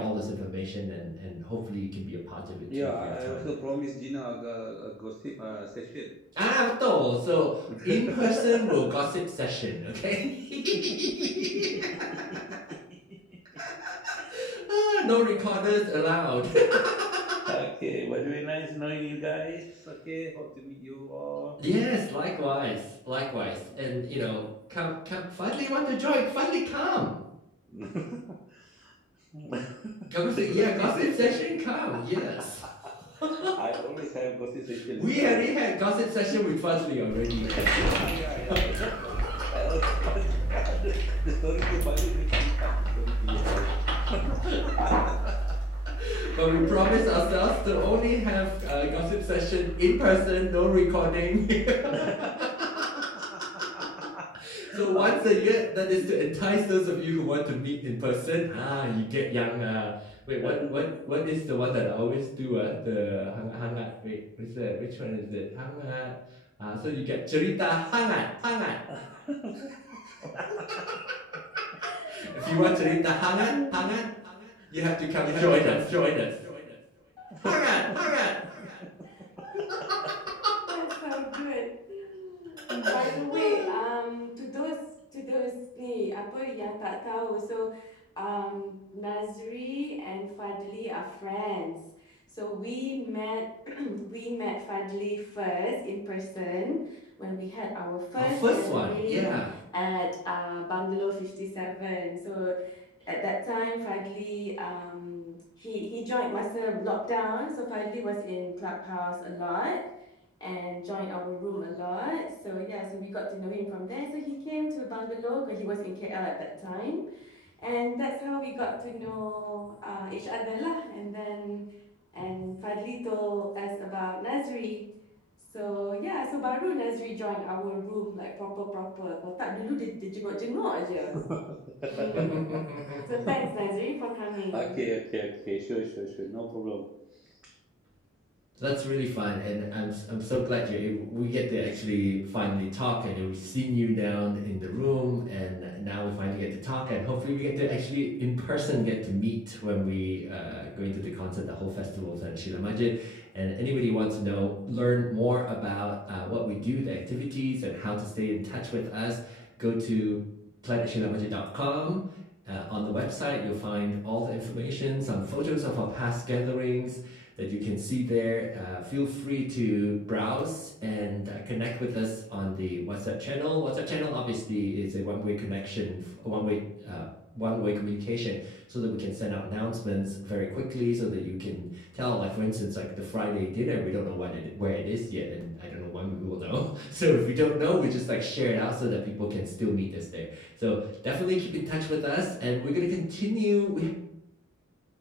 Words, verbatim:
all this information, and, and hopefully you can be a part of it too. Yeah, I also promised Gina a, a gossip uh, session. Ah, betul. So in person will gossip session, okay? ah, no recorders allowed. Okay, but very nice knowing you guys. Okay, hope to meet you all. Yes, likewise, likewise. And you know, come, come. Finally, want to join? Finally, come. Gossip, yeah, gossip session, come. Yes. I always have gossip session. We already had gossip session with Fazli already. yeah, yeah, yeah. The story too funny. But we promised ourselves to only have a gossip session in person, no recording. So once a year, that is to entice those of you who want to meet in person. Ah, you get young. Uh, wait, what, what, what is the one that I always do? Uh, the hang, hangat. Wait, what's that? Which one is it? Hangat. Uh, so you get cerita hangat, hangat. If you want cerita hangat, hangat, you have to come you join us, us, join us. Hangat, hangat. That's so good. By the way, um, to those to those ni apa yang tak tahu, so um, Nazri and Fadli are friends. So we met we met Fadli first in person when we had our first, our first one, yeah, at uh, Bungalow fifty-seven. So at that time, Fadli um, he he joined masa lockdown. So Fadli was in Clubhouse a lot and joined our room a lot. So yeah, so we got to know him from there. So he came to Bungalow because he was in K L at that time, and that's how we got to know uh, each other lah. And then and Fadli told us about Nazri. So yeah, so baru Nazri joined our room like proper proper. Kalau tak dulu dia, dia jenguk-jenguk aja. So thanks Nazri for coming. Okay, okay, okay, sure, sure, sure, no problem. That's really fun, and I'm I'm so glad you we get to actually finally talk, and we've seen you down in the room, and now we finally get to talk, and hopefully we get to actually in person get to meet when we uh, go into the concert, the whole festival at Sheila Majid. And anybody who wants to know, learn more about uh, what we do, the activities, and how to stay in touch with us, go to planet sheila majid dot com. Uh, on the website, you'll find all the information, some photos of our past gatherings that you can see there. Uh, feel free to browse and uh, connect with us on the WhatsApp channel. WhatsApp channel obviously is a one-way connection, one-way uh, one-way communication, so that we can send out announcements very quickly, so that you can tell, like for instance, like the Friday dinner, we don't know what it, where it is yet, and I don't know when we will know. So if we don't know, we just like share it out so that people can still meet us there. So definitely keep in touch with us, and we're going to continue. We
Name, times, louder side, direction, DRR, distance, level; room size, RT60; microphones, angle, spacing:
voice 1, 0.0-3.4 6.4-9.0 9.3-10.3 10.6-11.7 13.6-17.4 21.6-24.4 24.7-27.1 30.1-32.6 33.2-33.6 34.7-37.9 38.7-39.9 44.4-44.6 46.0-51.9 52.4-52.5 52.7-53.3 54.4-66.1 66.6-69.2 69.9-70.3 70.9-76.8 77.4-78.8 79.5-80.0 80.4-80.5 82.8-83.8 98.2-99.5 132.1-133.3 138.6-160.2 160.6-162.0 162.4-177.0 177.3-193.9, left 1 dB, 20° right, -5 dB, 1.5 m, -29 dB
voice 2, 2.7-6.1 7.7-8.8 10.2-10.3 10.9-11.8 12.3-12.4 12.7-12.8 13.1-13.4 14.2-14.3 15.0-15.9 17.5-21.6 23.7-23.8 24.2-24.6 27.7-28.9 29.3-30.0 30.3-31.4 31.7-35.5 36.3-36.4 37.4-43.7 44.1-45.6 46.0-47.4 48.0-48.1 48.8-48.9 51.9-53.1 53.3-53.8 54.1-54.3 54.6-55.5 60.4-60.5 68.9-69.7 70.2-70.9 73.5-74.2 77.3-77.6 77.9-78.0 78.4-78.9 79.4-79.5 82.7-83.2 122.2-122.3 131.1-132.6 132.9-133.4 134.3-136.8 137.1-137.6 156.6-156.7, right 1 dB, 5° right, -3 dB, 0.4 m, -36 dB
sound 1, 37.1-51.7, right 1 dB, 40° right, 1.1 m, -29 dB
voice 3, 71.8-72.9 77.2-77.9 79.0-79.8 80.6-82.7 82.9-84.8 85.1-91.8 92.0-109.8 110.4-121.6 122.1-124.8 125.5-131.2 131.9-132.6 133.1-134.8, left 1 dB, 20° left, -5 dB, 1.0 m, -33 dB
5.6 x 3.3 x 2.3 m, 0.80 s
head